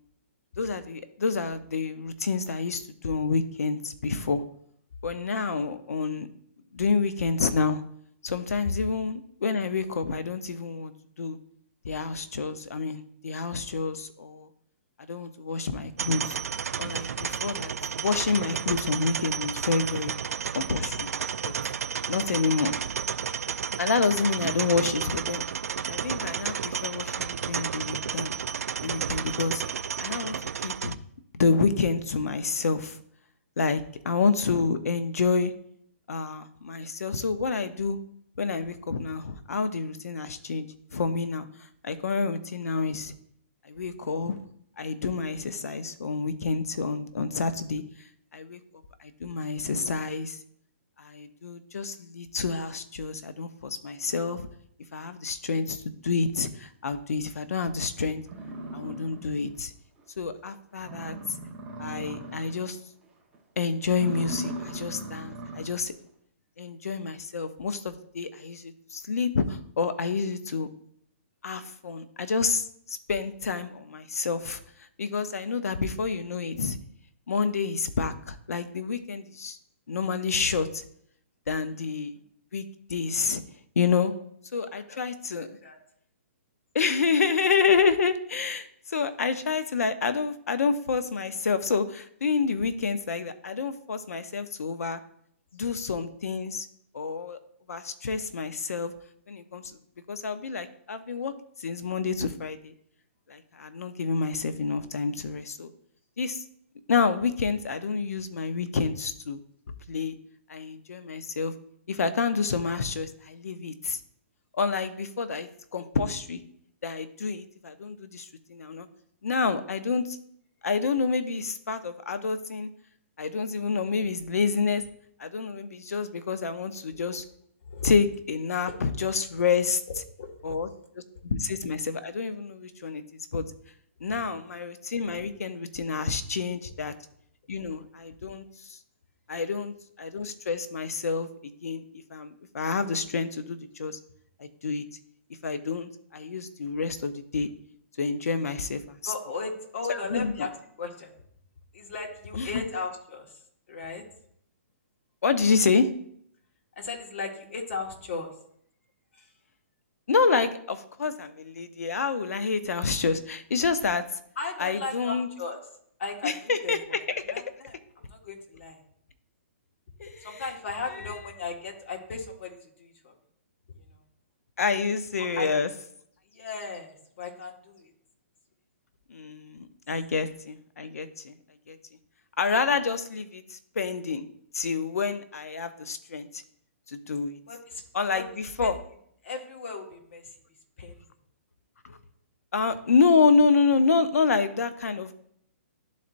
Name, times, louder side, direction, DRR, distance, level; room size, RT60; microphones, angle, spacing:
voice 1, 0.6-4.4 5.0-6.3 6.7-7.8 8.2-10.9 11.2-11.4 11.8-14.5 15.1-16.4 16.8-20.1 20.5-21.1 21.4-21.5 22.1-22.8 23.8-25.4 25.9-28.3 28.8-29.6 30.0-30.3 30.6-31.0 31.3-33.0 33.6-35.5 36.1-38.0 38.4-40.7 40.9-41.5 41.8-43.1 43.7-44.4 44.8-47.8 48.3-48.6 49.0-50.4 51.0-54.5 54.9-58.2 58.7-59.7 60.2-61.2 61.8-62.8 63.6-65.9 66.6-70.7 71.4-74.6 75.0-76.8 77.3-79.6 79.9-80.8 81.5-82.2 82.5-83.4 83.8-84.1 84.5-85.6 86.7-95.0 95.5-96.7 96.9-97.4 97.7-98.9 99.3-99.8 100.1-101.3 101.6-102.7 103.3-105.7 106.2-106.4 106.9-109.4 109.9-110.2 110.5-111.5 111.9-114.0 114.6-116.4 116.8-118.9 119.2-120.2 120.6-122.7 123.2-124.8 125.2-127.2 127.8-129.8 130.4-130.7 131.2-133.0 133.3-133.5 134.0-136.9 137.5-138.8 139.3-141.8 142.1-144.0 144.4-144.8 145.4-147.5 148.0-149.1 149.9-150.5 152.4-152.6 155.2-155.9 160.1-164.1 164.6-165.3 166.2-166.8 167.1-167.2 170.0-170.1 171.0-171.2 174.6-175.7 179.1-181.4 181.7-181.8 182.4-184.3 184.5-186.4 186.9-187.4 187.9-188.8 191.8-192.0 192.5-195.1, left 5 dB, 90° left, 10 dB, 0.7 m, -28 dB
sound 1, 16.0-30.9, right 7 dB, 85° right, 0.4 m, -32 dB
Bison bellowing - Yellowstone National Park, 58.2-59.6 60.0-60.1 60.5-60.6 60.8-62.7 63.0-63.4 63.8-65.9, right 1 dB, 10° right, 1.0 m, -38 dB
voice 2, 84.6-85.0 85.3-85.8 127.6-127.9 128.5-128.6 130.2-130.6 149.0-150.5 150.8-151.1 151.7-153.4 153.7-154.1 156.7-158.3 159.1-159.3 164.3-165.6 166.0-167.0 167.2-168.8 170.2-173.1 173.7-174.0 175.3-175.5 176.3-177.9 187.5-187.8 188.1-188.3 188.6-188.8 189.2-190.3 190.8-191.1, left 4 dB, 55° left, 0 dB, 1.7 m, -36 dB
12.5 x 4.2 x 2.6 m, 0.68 s
hypercardioid pair, 155°, 8 cm